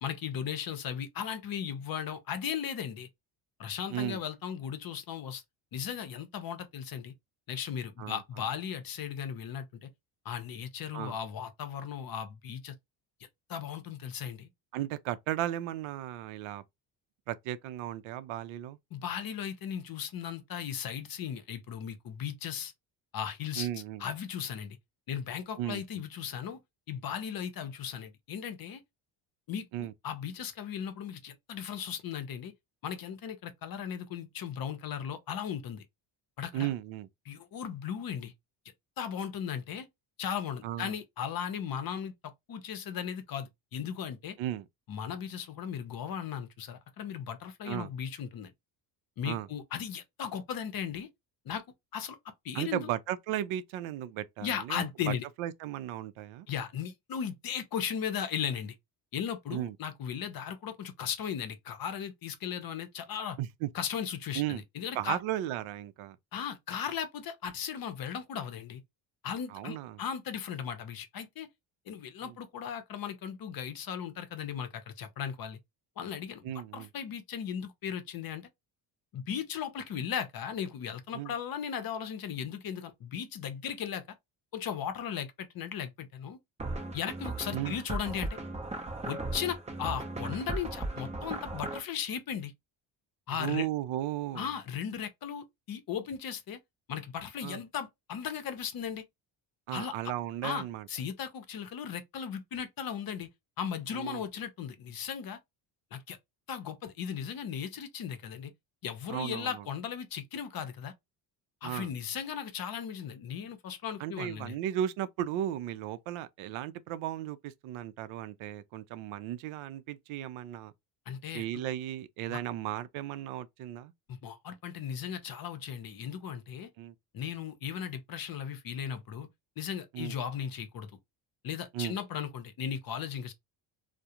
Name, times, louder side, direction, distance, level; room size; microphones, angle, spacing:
voice 1, 0.0-3.1 3.6-5.4 5.7-7.1 7.5-9.9 10.2-12.7 13.5-14.5 18.9-22.7 23.1-23.7 24.0-24.8 25.1-26.6 26.9-28.8 29.5-32.5 32.8-35.8 36.4-36.7 37.3-38.3 39.0-39.9 40.2-44.4 44.9-48.5 49.2-51.1 51.5-51.6 51.9-52.9 54.4-55.3 56.5-58.8 59.1-63.4 63.7-65.2 66.3-68.8 69.2-71.5 71.9-75.6 76.0-78.5 79.1-84.2 84.5-86.4 86.9-88.4 89.0-92.5 93.3-93.7 94.3-96.6 96.9-99.1 99.7-99.9 100.4-103.3 103.6-105.4 105.9-106.2 106.5-108.5 108.8-110.9 111.6-114.6 121.1-121.4 122.3-122.4 124.1-126.7 127.1-129.3 129.6-131.0 131.4-133.3, left 8 dB, 45° left, 0.6 m, -37 dB
voice 2, 3.9-4.2 8.0-8.2 10.9-11.1 14.7-16.6 17.3-18.8 23.6-24.0 25.6-25.8 29.7-29.9 36.5-37.1 40.6-40.9 44.4-44.6 47.7-47.9 49.2-49.5 52.5-56.5 59.5-59.8 63.4-63.7 64.3-64.6 64.9-66.2 69.5-70.0 72.2-72.4 76.4-76.9 81.1-81.3 87.5-87.8 93.3-94.5 97.4-97.6 99.7-100.9 103.9-104.2 109.1-109.6 111.6-111.9 114.0-120.7 121.3-123.9 126.8-126.9 129.9-130.2 131.7-132.0, right 12 dB, 75° right, 0.5 m, -35 dB
sound 1, 86.6-91.8, right 2 dB, 15° right, 0.5 m, -37 dB
2.3 x 2.1 x 2.8 m
cardioid pair, 85°, 50 cm